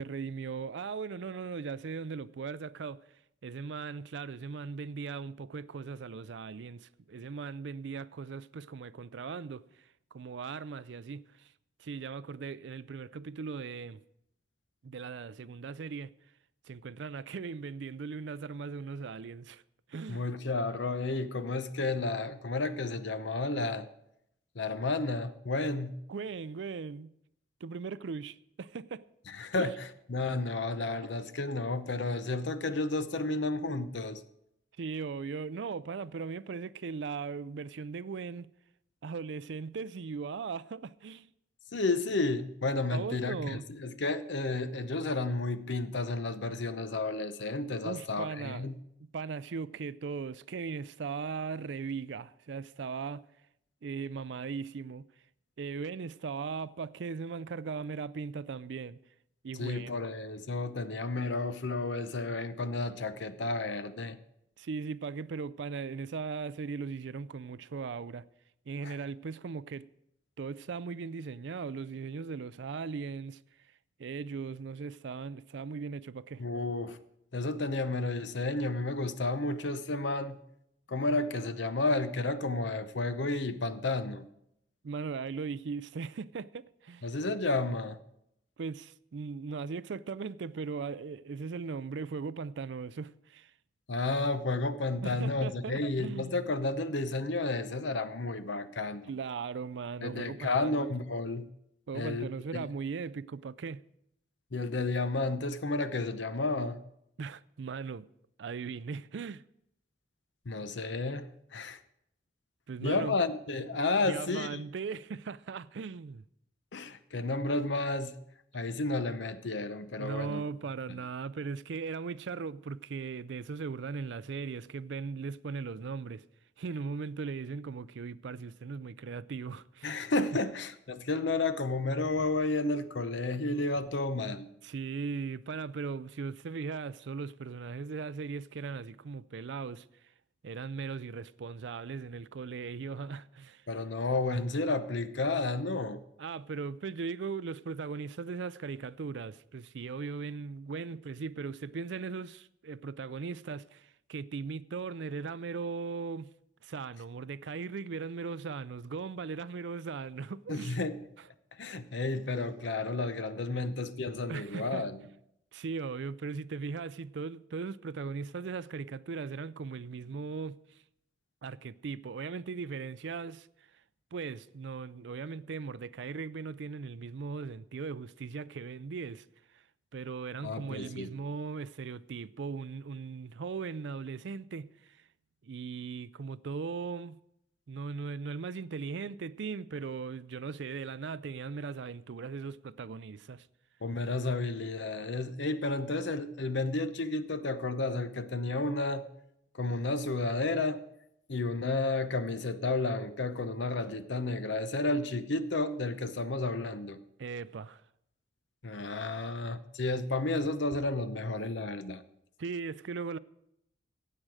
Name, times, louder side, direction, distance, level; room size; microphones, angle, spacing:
voice 1, 0.0-3.0 3.4-9.6 10.1-11.5 11.8-14.0 14.8-16.1 16.6-19.6 19.9-20.3 26.1-27.1 27.6-29.0 29.5-29.7 34.8-38.5 39.0-41.3 42.9-43.6 47.8-48.7 49.1-53.2 53.8-55.0 55.6-59.0 59.4-59.9 64.6-68.3 68.7-69.8 70.4-73.4 74.0-76.4 84.8-87.1 88.6-93.5 95.0-96.3 99.1-100.9 101.9-103.8 107.2-108.1 108.4-109.4 112.7-113.1 114.0-116.2 120.0-126.2 126.6-130.0 134.6-139.9 140.4-143.6 146.2-156.3 156.6-160.8 163.5-163.7 164.3-164.9 165.5-170.6 171.4-173.5 174.1-179.2 179.9-184.7 185.4-187.2 187.7-193.5 207.2-207.8 212.4-213.2, right 5 dB, 65° right, 0.4 m, -38 dB
voice 2, 20.1-23.9 24.5-26.0 29.3-34.2 41.7-48.8 59.6-64.2 68.8-69.0 76.4-77.0 77.3-80.4 80.9-84.3 87.0-88.0 93.9-99.1 100.0-101.5 101.9-102.6 104.5-106.8 110.5-111.8 112.8-114.6 116.7-118.1 118.5-120.4 120.9-121.0 129.8-134.5 143.7-146.0 160.5-161.0 161.6-165.0 180.4-181.1 193.8-199.0 199.5-200.8 201.3-207.0 208.6-212.0, left 2 dB, 70° left, 0.8 m, -32 dB
15.5 x 8.8 x 4.9 m
head